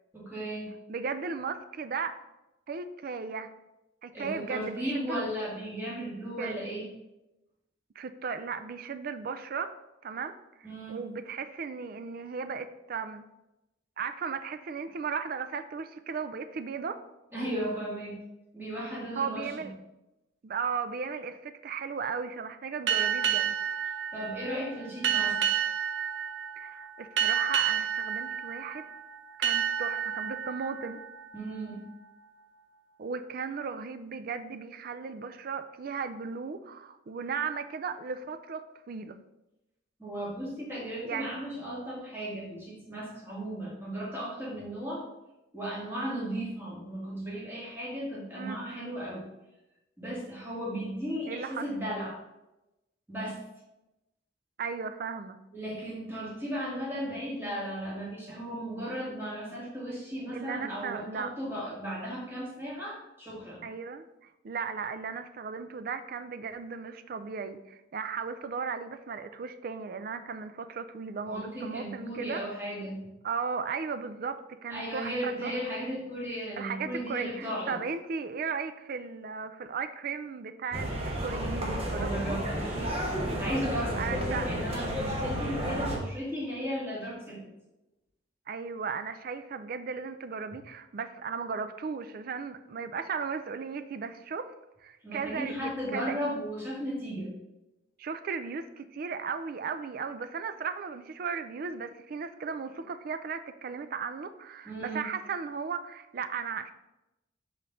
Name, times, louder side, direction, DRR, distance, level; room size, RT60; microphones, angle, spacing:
voice 1, 0.1-0.7 4.1-6.9 10.6-11.0 17.3-18.2 18.5-19.7 24.1-25.4 31.3-31.8 40.0-45.1 45.5-49.3 50.0-52.2 53.1-53.4 55.5-63.6 71.3-73.1 74.7-77.8 81.9-82.9 83.4-87.4 95.0-97.3 104.6-105.0, equal, 10° right, -6 dB, 2.2 m, -36 dB
voice 2, 0.9-2.1 2.7-3.5 4.0-5.3 6.4-6.6 8.0-9.7 10.0-13.2 14.0-17.0 19.1-19.7 20.4-23.5 26.6-28.8 29.4-31.0 33.0-39.2 41.0-41.3 48.4-48.9 51.3-51.7 54.6-55.4 60.3-61.3 63.6-72.4 73.2-75.6 76.6-82.4 84.0-84.5 88.5-94.5 94.8-96.2 98.0-106.7, right 5 dB, 50° right, 10 dB, 0.4 m, -36 dB
sound 1, 22.9-32.1, right 8 dB, 75° right, 0.8 m, -31 dB
sound 2, 80.7-86.0, equal, 30° right, 1.1 m, -31 dB
5.1 x 4.0 x 5.5 m, 0.95 s
head